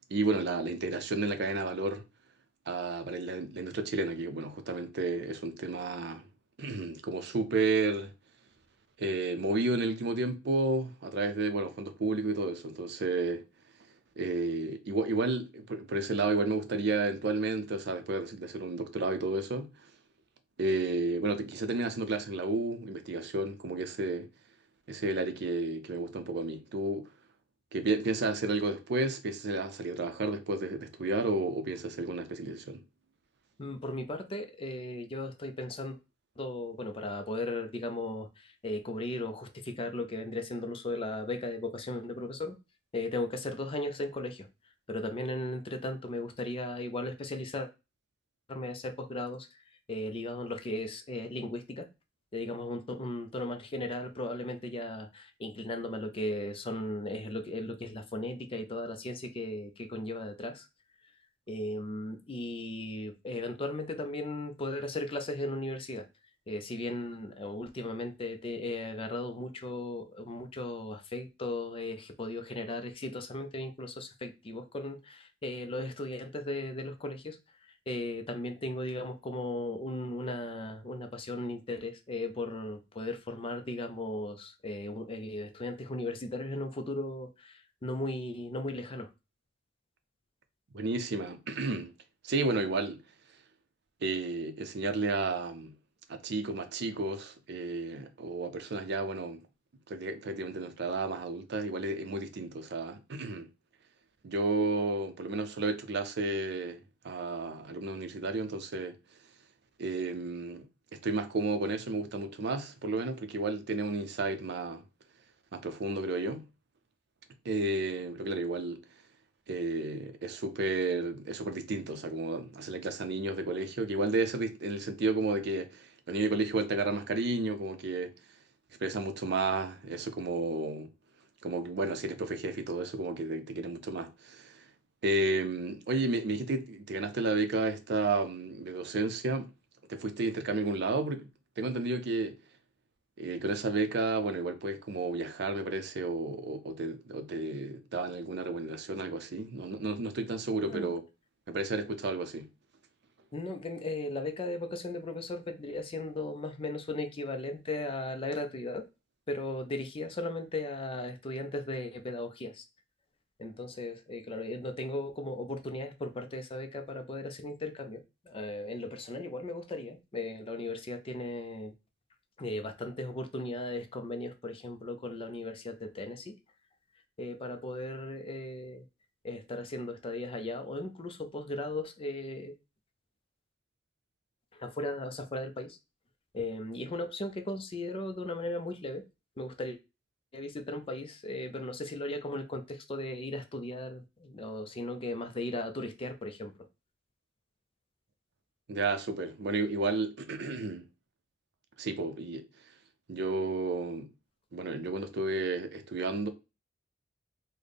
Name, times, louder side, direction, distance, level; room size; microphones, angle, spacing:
voice 1, 0.1-2.0 2.7-6.2 6.6-8.1 9.0-13.4 14.2-19.7 20.6-24.3 24.9-27.1 27.7-32.8 90.7-91.9 92.2-93.0 94.0-95.7 96.1-99.4 99.9-103.5 104.2-106.8 107.0-109.0 109.8-114.8 115.5-116.4 117.4-118.8 119.5-128.1 128.8-130.9 131.4-134.6 135.0-139.5 139.9-141.2 141.6-142.3 143.2-151.0 151.5-152.5 198.7-200.8 201.8-202.4 203.1-204.1 204.5-206.3, right 3 dB, 60° right, 0.5 m, -32 dB
voice 2, 33.6-36.0 36.4-42.5 42.9-44.5 44.9-47.7 48.5-49.6 49.9-51.9 52.3-60.7 61.5-66.1 66.5-89.1 150.7-150.9 153.3-158.8 159.3-162.7 163.4-171.7 172.4-176.3 177.2-178.8 179.2-182.5 184.5-185.8 186.3-189.0 189.4-189.8 190.3-196.5, left 2 dB, 30° left, 0.4 m, -37 dB
4.0 x 2.1 x 3.3 m
head